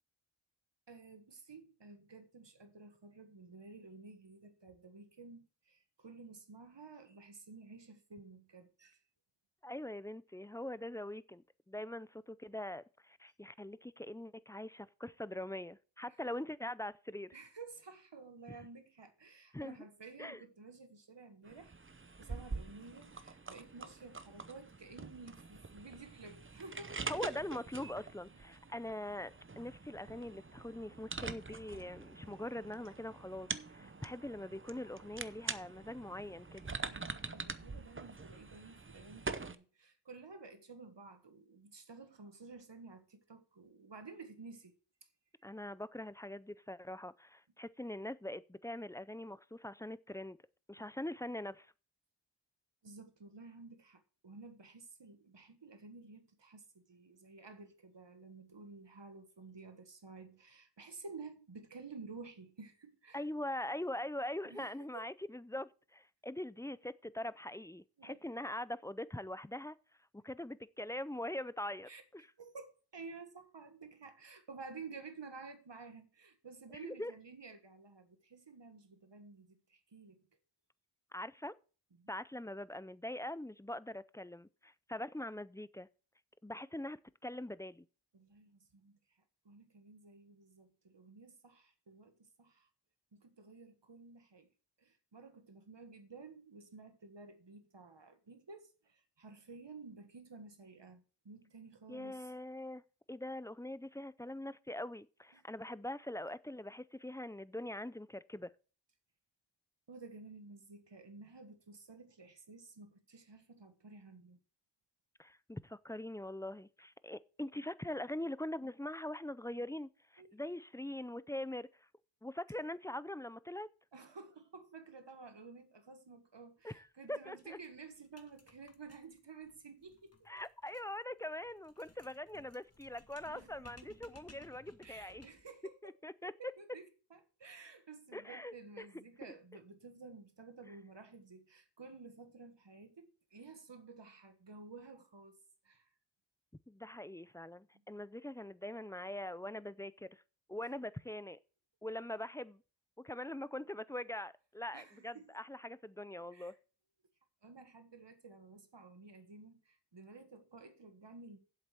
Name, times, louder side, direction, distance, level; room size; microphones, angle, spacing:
voice 1, 0.9-9.0 16.1-16.2 17.3-21.8 22.2-27.1 28.3-28.4 33.8-34.1 36.8-44.7 50.8-50.9 52.8-63.2 64.4-65.1 68.0-68.2 71.9-72.0 72.4-80.3 81.9-82.1 88.1-89.0 89.4-92.7 93.1-94.5 94.8-102.3 105.3-105.4 109.9-114.4 120.2-120.4 123.9-130.2 133.3-133.9 134.8-135.9 136.4-145.4 145.6-145.9 147.7-147.8 154.7-155.3 156.3-156.5 157.4-161.4, right 4 dB, 65° right, 1.5 m, -53 dB
voice 2, 9.6-17.4 18.5-18.6 19.5-19.8 20.2-20.4 27.1-36.7 45.4-50.4 50.7-51.7 63.1-69.8 70.1-72.2 76.7-77.1 81.1-81.5 82.1-85.9 86.4-87.8 101.9-102.8 103.1-108.5 115.2-121.9 122.2-123.7 126.6-127.6 130.3-135.2 135.8-136.3 138.1-138.9 146.7-150.2 150.5-151.4 151.8-152.6 153.0-156.5, left 1 dB, 5° left, 0.4 m, -43 dB
sound 1, 21.4-39.5, right 4 dB, 25° right, 0.7 m, -45 dB
sound 2, 126.6-126.7 127.0-127.1 127.4-135.5, left 2 dB, 35° left, 1.5 m, -62 dB
7.9 x 7.4 x 6.9 m
wide cardioid pair, 50°, 45 cm